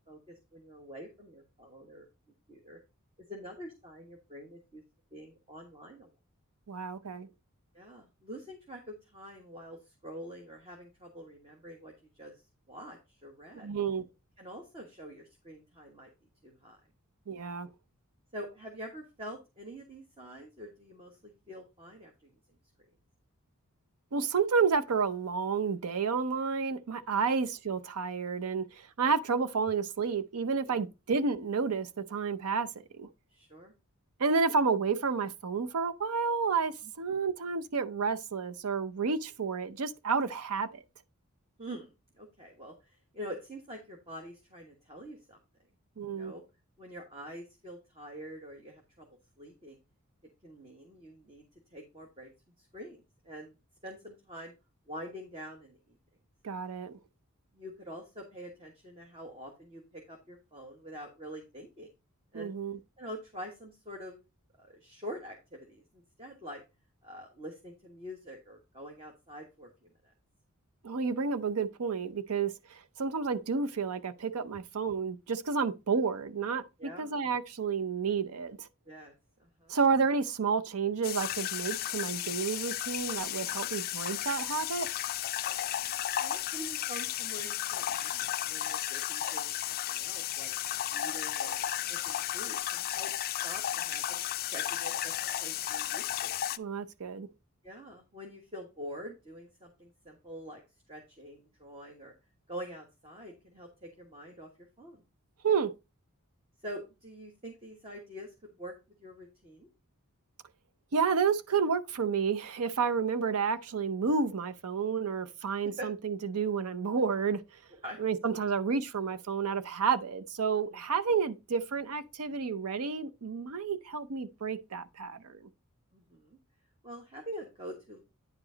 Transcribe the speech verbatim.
focused when you're away from your phone or computer is another sign your brain is used to being online a lot. Wow, okay. Yeah, losing track of time while scrolling or having trouble remembering what you just watched or read Mhm. can also show your screen time might be too high. Yeah. So, have you ever felt any of these signs, or do you mostly feel fine after using screens? Well, sometimes after a long day online, my eyes feel tired and I have trouble falling asleep, even if I didn't notice the time passing. Sure. And then if I'm away from my phone for a while, I sometimes get restless or reach for it just out of habit. Hmm. Okay. Well, you know, it seems like your body's trying to tell you something. You Mm, know, when your eyes feel tired or you have trouble sleeping, it can mean you need to take more breaks from screens and spend some time winding down in the evenings. got it. You could also pay attention to how often you pick up your phone without really thinking. And, Mhm. you know, try some sort of uh, short activities instead, like uh, listening to music or going outside for a few minutes. Oh, you bring up a good point because sometimes I do feel like I pick up my phone just because I'm bored, not because Yeah. I actually need it. Yes. Uh-huh. So, are there any small changes I could make to my daily routine that would help me break that habit? Well, putting your phone somewhere to silent when you're busy doing something else, like eating or cooking food, can help stop the habit of checking it just in case you're used to it. Well, that's good. Yeah, when you feel bored, doing something simple like stretching, drawing, or going outside can help take your mind off your phone. Hmm. So, do you think these ideas could work with your routine? Yeah, those could work for me if I remember to actually move my phone or find something to do when I'm bored. I mean, Right. sometimes I reach for my phone out of habit. So, having a different activity ready might help me break that pattern. Hmm. Well, having a go to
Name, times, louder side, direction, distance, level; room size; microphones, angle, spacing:
voice 1, 0.1-2.1 2.5-2.8 3.3-4.8 5.1-6.1 7.7-12.4 12.7-13.7 14.4-16.1 16.4-16.8 18.3-22.3 27.2-27.4 30.7-30.8 33.3-33.7 36.8-36.9 41.6-45.4 46.0-46.4 46.8-49.1 49.4-49.8 50.4-51.4 51.7-52.3 52.6-53.5 53.8-54.5 54.9-56.0 57.5-61.9 62.3-62.5 63.0-64.2 64.6-66.6 67.0-70.1 76.8-77.1 78.9-79.1 79.4-79.8 86.2-90.5 90.9-91.6 91.9-93.1 93.4-96.4 97.6-100.6 100.9-102.1 102.5-105.0 106.6-109.7 115.8-115.9 117.8-118.0 120.7-120.8 125.9-126.4 126.8-128.0, equal, 25° right, 1.4 m, -46 dB
voice 2, 6.7-7.3 13.6-14.0 17.3-17.7 24.1-32.7 33.0-33.1 34.2-40.8 46.0-46.3 56.4-57.0 62.3-62.8 70.8-78.7 79.7-84.9 96.6-97.3 105.4-105.7 110.9-117.4 118.0-125.4, right 5 dB, 85° right, 0.6 m, -30 dB
sound 1, 81.0-96.6, left 12 dB, 45° left, 0.3 m, -34 dB
9.6 x 4.9 x 3.9 m
head